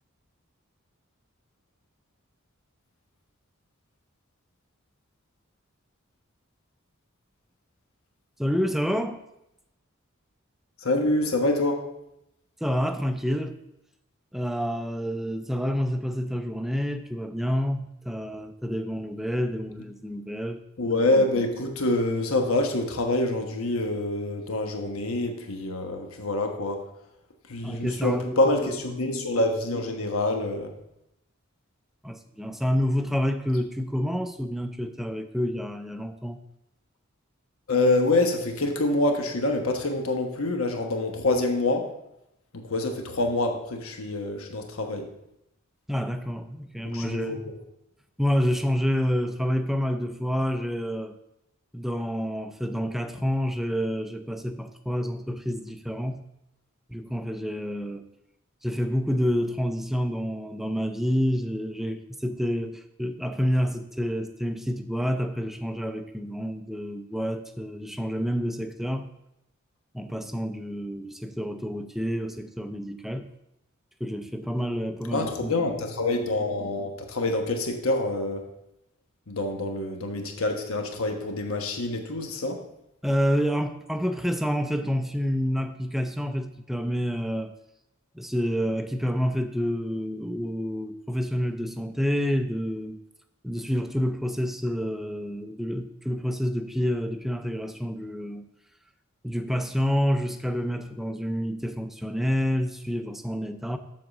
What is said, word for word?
Salut, ça va? Salut, ça va et toi? Ça va, tranquille. Euh, ça va, comment s'est passée ta journée? Tout va bien? T'as, t'as des bonnes nouvelles, des mauvaises nouvelles? Ouais, bah écoute, euh, ça va, j'étais au travail aujourd'hui euh, dans la journée, et puis, euh, puis voilà quoi. Ah, Puis je me suis un peu question. pas mal questionné sur la vie en général. euh. Ah, c'est bien. C'est un nouveau travail que tu commences ou bien tu étais avec eux il y a, il y a longtemps? Euh, ouais, ça fait quelques mois que je suis là, mais pas très longtemps non plus. Là, je rentre dans mon troisième mois. Donc ouais, ça fait trois mois à peu près que je suis, euh, je suis dans ce travail. Ah, d'accord. Ok, Donc je moi, suis j'ai, nouveau. moi, j'ai changé euh, de travail pas mal de fois. J'ai, euh, dans, en fait, dans quatre ans, j'ai, j'ai passé par trois entreprises différentes. Du coup, en fait, j'ai euh, j'ai fait beaucoup de transitions dans, dans ma vie. J'ai, j'ai- c'était, la première, c'était, c'était une petite boîte. Après, j'ai changé avec une grande euh, boîte. Euh, J'ai changé même de secteur en passant du, du secteur autoroutier au secteur médical. Parce que j'ai fait pas mal, pas mal Ah, de trop bien. changements. T'as travaillé dans, t'as travaillé dans quel secteur euh, dans, dans le, dans le médical, et cetera. Tu travailles pour des machines et tout, c'est ça? Euh, à, à peu près ça, en fait, on fait une application en fait, qui permet, euh, c'est, euh, qui permet en fait de, aux professionnels de santé de, de suivre tout le process, euh, de le- tout le process depuis, euh, depuis l'intégration du, du patient jusqu'à le mettre dans une unité fonctionnelle, suivre son état.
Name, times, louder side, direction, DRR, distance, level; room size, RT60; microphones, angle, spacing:
voice 1, 8.4-9.2 12.6-13.6 14.3-20.6 27.6-28.7 32.0-36.4 45.9-47.3 48.2-51.2 51.7-56.2 56.9-58.1 58.6-69.1 69.9-73.3 74.0-75.7 83.0-87.5 88.1-93.0 93.4-98.5 99.2-103.8, equal, ahead, 8 dB, 0.4 m, -28 dB
voice 2, 10.8-11.8 20.8-26.8 27.5-30.7 37.7-41.9 42.5-45.1 46.8-47.4 75.1-78.4 79.3-82.6, left 2 dB, 85° left, 3 dB, 1.2 m, -26 dB
7.5 x 3.7 x 6.5 m, 0.84 s
head